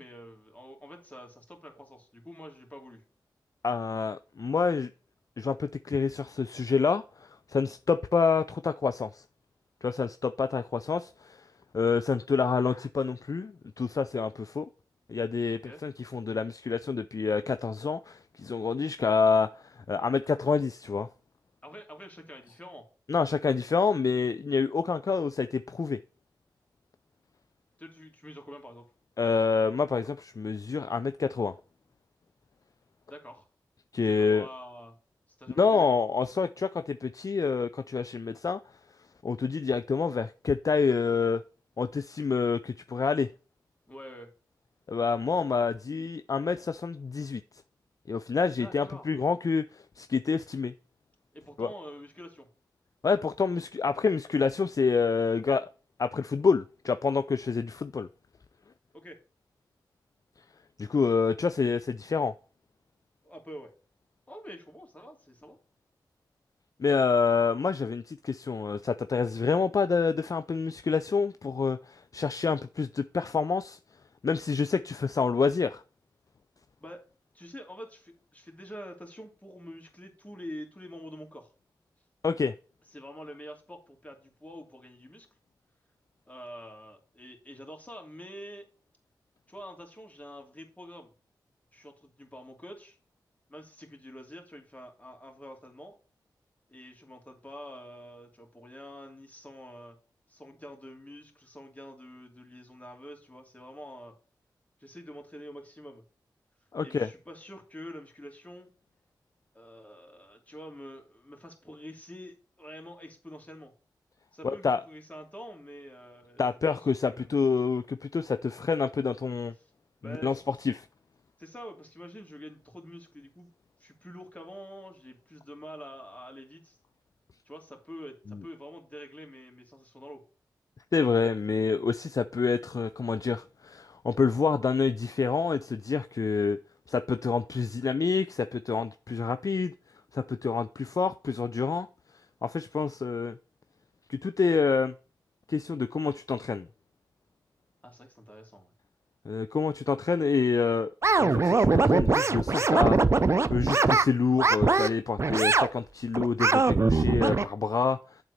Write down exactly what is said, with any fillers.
Mais euh, en, en fait, ça, ça stoppe la croissance. Du coup, moi, j'ai pas voulu. Euh, moi, je je vais un peu t'éclairer sur ce sujet-là. Ça ne stoppe pas trop ta croissance. Tu vois, ça ne stoppe pas ta croissance. Euh, ça ne te la ralentit pas non plus. Tout ça, c'est un peu faux. Il y a des Ok. personnes qui font de la musculation depuis euh, quatorze ans, qui ont grandi jusqu'à euh, un mètre quatre-vingt-dix, tu vois. Après, après, chacun est différent. Non, chacun est différent, mais il n'y a eu aucun cas où ça a été prouvé. Tu, tu, tu mesures combien, par exemple? Euh, moi, par exemple, je mesure un mètre quatre-vingts. D'accord. Qui Et ça est... doit, ça t'a Non, jamais gêné? en soi, tu vois, quand tu es petit, euh, quand tu vas chez le médecin, on te dit directement vers quelle taille euh, on t'estime euh, que tu pourrais aller. Ouais, ouais. Bah, moi, on m'a dit un mètre soixante-dix-huit. Et au final, j'ai été un peu D'accord. plus grand que ce qui était estimé. Et Tu vois. pourtant, euh, musculation. Ouais, pourtant, muscu- après, musculation, c'est euh, gra- après le football. Tu vois, pendant que je faisais du football. Ok. Du coup, euh, tu vois, c'est c'est différent. Un peu, ouais. Oh, mais je comprends, ça va, c'est ça va. Mais euh, moi, j'avais une petite question. Euh, Ça t'intéresse vraiment pas de, de faire un peu de musculation pour euh, chercher un peu plus de performance, même si je sais que tu fais ça en loisir. Bah, tu sais, en fait, je fais, je fais déjà natation pour me muscler tous les, tous les membres de mon corps. Ok. C'est vraiment le meilleur sport pour perdre du poids ou pour gagner du muscle. Euh, et et j'adore ça, mais tu vois, en natation, j'ai un vrai programme. Je suis entretenu par mon coach, même si c'est que du loisir, tu vois, il me fait un, un- un vrai entraînement. Et je m'entraîne pas, euh, tu vois, pour rien, ni sans, euh, sans gain de muscles, sans gain de, de liaison nerveuse, tu vois. C'est vraiment. euh, J'essaye de m'entraîner au maximum. Et Ok. je suis pas sûr que la musculation, euh, tu vois, me, me fasse progresser vraiment exponentiellement. Ça Ouais, peut me faire t'as, progresser un temps, mais euh, t'as je peur que pense ça que. plutôt, que plutôt ça te freine un peu dans ton élan Ben, sportif. c'est ça, ouais, parce qu'imagine, je gagne trop de muscles et du coup, je suis plus lourd qu'avant, j'ai plus de mal à, à aller vite. Tu vois, ça peut être, ça peut vraiment dérégler mes, mes sensations dans l'eau. C'est vrai, mais aussi ça peut être, euh, comment dire, on peut le voir d'un œil différent et de se dire que ça peut te rendre plus dynamique, ça peut te rendre plus rapide, ça peut te rendre plus fort, plus endurant. En fait, je pense euh, que tout est euh, question de comment tu t'entraînes. Ah, c'est vrai que c'est intéressant. Ouais. Euh, comment tu t'entraînes et euh, euh, si tu t'entraînes juste aussi à euh, juste pousser lourd, euh, tu vas aller porter cinquante kilos développé couché euh, par bras.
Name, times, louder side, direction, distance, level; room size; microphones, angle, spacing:
voice 1, 0.0-3.0 15.5-15.8 21.6-22.9 27.8-28.8 33.1-33.5 34.0-34.9 35.4-35.9 43.9-44.3 48.6-49.1 51.3-52.5 58.9-59.2 63.2-63.7 64.3-65.6 76.8-77.0 77.3-81.5 82.9-85.3 86.3-88.6 89.5-91.1 91.7-93.0 93.5-95.9 96.7-100.0 100.3-104.1 104.8-106.0 106.8-108.7 109.5-113.7 114.3-117.3 119.6-119.7 120.0-120.4 121.4-123.5 123.8-126.8 127.4-130.2 147.8-148.7, equal, 20° left, 2.7 m, -46 dB
voice 2, 3.6-4.9 5.4-9.2 9.8-11.5 11.7-14.7 15.1-21.1 23.1-26.0 29.2-31.6 33.9-34.5 35.6-38.6 39.2-41.4 41.8-43.3 44.9-47.4 48.1-50.7 51.6-51.7 53.0-55.7 56.0-58.1 60.8-62.3 66.8-73.8 74.2-75.8 82.2-82.5 106.7-107.1 114.4-114.8 116.4-119.5 120.0-120.9 130.9-136.6 136.9-139.7 140.1-141.9 142.4-143.4 144.1-144.9 145.5-146.7 149.3-153.0 153.5-158.2, left 5 dB, 50° left, 0.4 m, -27 dB
sound 1, 151.0-154.1 154.4-154.9 155.2-155.7 156.1-157.5, right 3 dB, 40° right, 0.5 m, -22 dB
7.7 x 4.0 x 6.4 m
cardioid pair, 45°, 8 cm